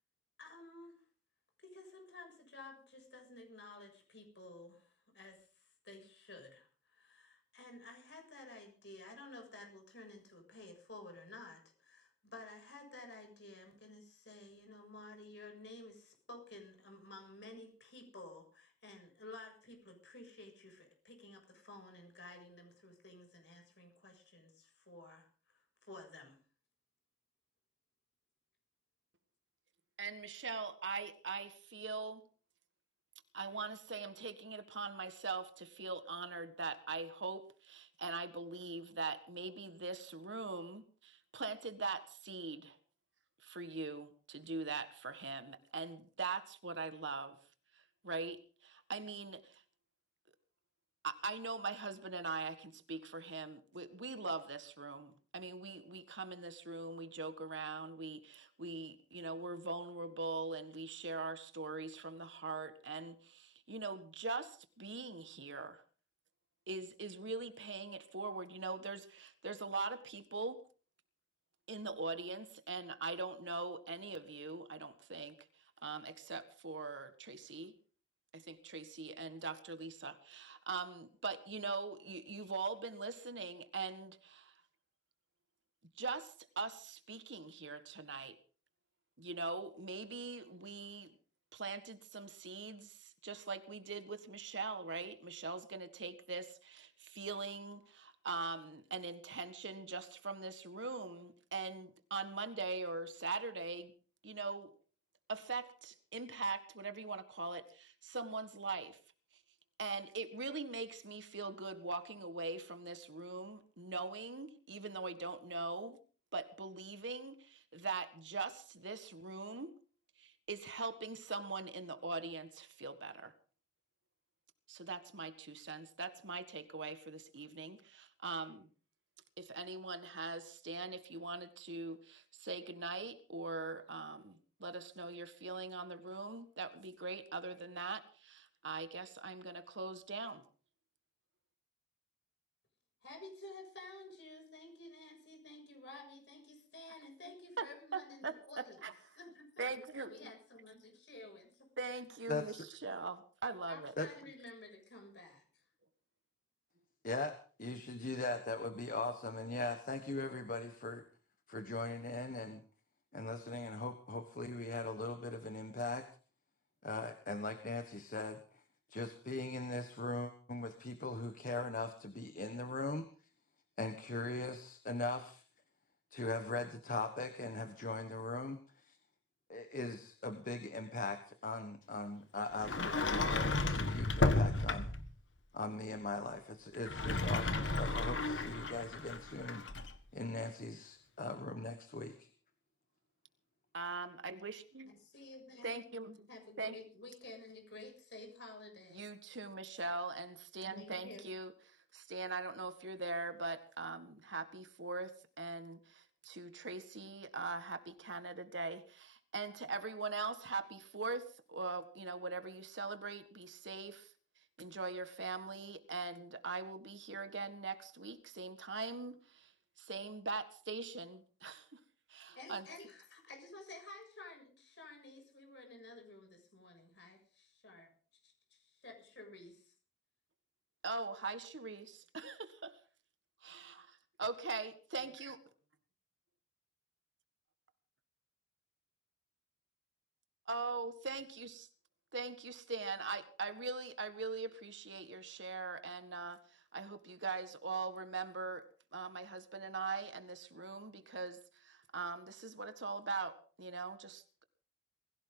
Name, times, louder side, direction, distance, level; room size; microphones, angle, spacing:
voice 1, 0.4-1.0 1.6-25.3 25.5-26.4 143.0-148.8 149.2-149.7 150.0-151.7 153.7-155.6 194.9-195.8 196.3-199.0 200.7-201.3 222.4-227.9 228.2-229.7, left 2 dB, 70° left, 7.1 m, -53 dB
voice 2, 30.0-32.2 33.3-42.8 43.4-47.4 48.0-49.6 51.0-65.8 66.7-70.6 71.7-75.3 75.8-77.7 78.3-84.5 86.0-88.4 89.2-91.2 91.5-103.9 104.2-104.7 105.3-109.0 109.8-116.0 116.3-119.7 120.2-123.3 124.7-128.7 129.4-140.4 147.6-148.9 149.6-150.1 151.8-153.9 193.7-194.9 195.6-196.3 196.6-196.8 198.9-201.5 201.9-214.1 214.6-219.5 219.8-221.8 222.1-222.7 230.8-232.8 233.4-235.4 240.5-241.7 242.1-254.4, right 4 dB, 80° right, 1.7 m, -42 dB
voice 3, 152.3-152.6 154.0-154.1 157.0-157.3 157.6-161.0 161.5-162.6 163.1-166.1 166.8-168.6 168.9-173.1 173.8-175.4 176.1-179.0 179.5-184.9 185.5-189.6 190.1-192.3, left 2 dB, 45° left, 1.3 m, -40 dB
Sliding door, 182.6-185.1 186.7-189.9, left 2 dB, 90° left, 1.8 m, -33 dB
21.0 x 16.5 x 4.0 m
head